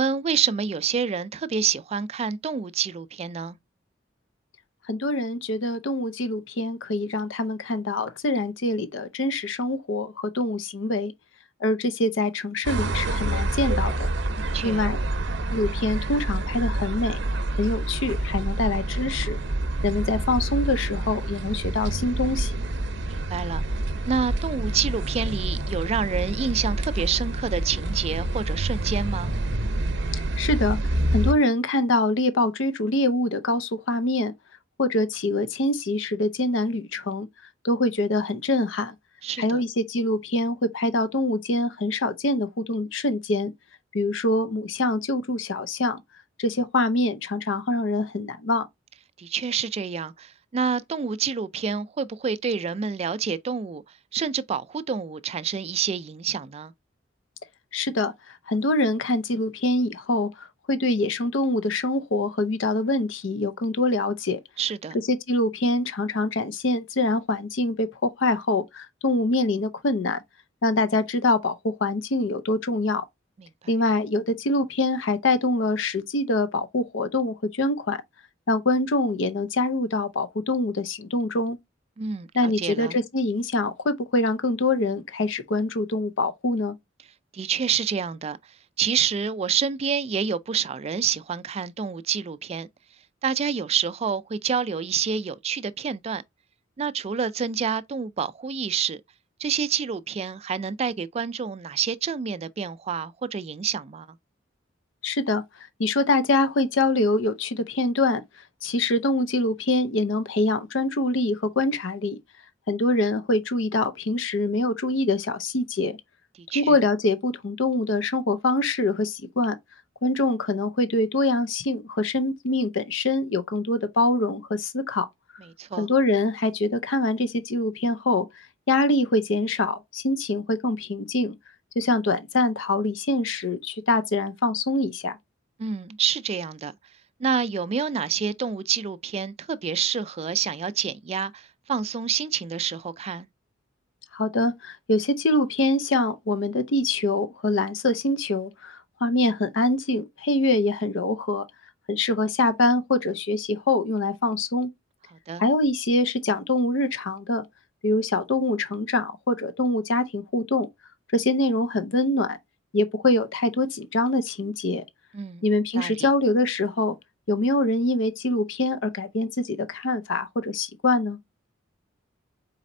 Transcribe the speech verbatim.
问为什么有些人特别喜欢看动物纪录片呢？很多人觉得动物纪录片可以让他们看到自然界里的真实生活和动物行为，而这些在城市里是很难见到的。的确，另外，纪录片通常拍得很美、很有趣，还能带来知识。人们在放松的时候也能学到新东西。明白了。那动物纪录片里有让人印象特别深刻的情节或者瞬间吗？是的，很多人看到猎豹追逐猎物的高速画面，或者企鹅迁徙时的艰难旅程，都会觉得很震撼。是的，还有一些纪录片会拍到动物间很少见的互动瞬间，比如说母象救助小象，这些画面常常会让人很难忘。的确是这样。那动物纪录片会不会对人们了解动物，甚至保护动物产生一些影响呢？是的，很多人看纪录片以后，会对野生动物的生活和遇到的问题有更多了解。是的，这些纪录片常常展现自然环境被破坏后，动物面临的困难，让大家知道保护环境有多重要。明白。另外，有的纪录片还带动了实际的保护活动和捐款，让观众也能加入到保护动物的行动中。嗯，那你觉得了解了。这些影响会不会让更多人开始关注动物保护呢？的确是这样的。其实我身边也有不少人喜欢看动物纪录片，大家有时候会交流一些有趣的片段。那除了增加动物保护意识，这些纪录片还能带给观众哪些正面的变化或者影响吗？是的，你说大家会交流有趣的片段，其实动物纪录片也能培养专注力和观察力。很多人会注意到平时没有注意的小细节。通过的确，了解不同动物的生活方式和习惯，观众可能会对多样性和生命本身有更多的包容和思考。很没错。多人还觉得看完这些纪录片后，压力会减少，心情会更平静，就像短暂逃离现实，去大自然放松一下。嗯，是这样的。那有没有哪些动物纪录片特别适合想要减压、放松心情的时候看？好的，有些纪录片像《我们的地球》和《蓝色星球》，画面很安静，配乐也很柔和，很适合下班或者学习后用来放松。好的，还有一些是讲动物日常的，比如小动物成长或者动物家庭互动，这些内容很温暖，也不会有太多紧张的情节。嗯，你们平时有道理。交流的时候，有没有人因为纪录片而改变自己的看法或者习惯呢？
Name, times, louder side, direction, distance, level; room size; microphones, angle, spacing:
voice 1, 0.0-3.6 14.4-14.8 23.1-23.6 24.1-29.3 39.2-39.6 49.2-53.8 54.1-56.7 64.6-65.0 73.4-73.5 82.0-83.0 87.3-88.4 88.8-92.7 93.2-96.2 96.8-99.0 99.4-104.1 116.4-116.7 125.6-125.9 135.6-136.7 137.2-143.3 155.1-155.4 165.1-165.4 165.8-166.1, right 6 dB, 35° right, 0.3 m, -28 dB
voice 2, 4.9-11.1 11.6-14.1 14.6-15.0 15.5-17.2 17.6-19.4 19.8-22.6 30.1-30.8 31.1-34.3 34.8-37.3 37.6-38.9 39.4-43.5 43.9-46.0 46.4-48.7 57.7-58.1 58.5-64.4 65.1-70.2 70.6-73.0 73.7-78.0 78.5-81.6 82.3-86.7 105.0-105.4 105.8-108.2 108.6-112.2 112.7-116.0 116.5-119.6 120.0-125.1 125.8-131.4 131.8-135.2 144.1-151.4 151.9-154.7 155.4-157.4 157.8-160.7 161.1-162.4 162.7-164.8 165.4-167.0 167.3-171.2, left 2 dB, 85° left, 0.6 m, -24 dB
sound 1, 12.6-31.3, right 1 dB, 65° right, 0.7 m, -27 dB
4.1 x 4.1 x 2.6 m
head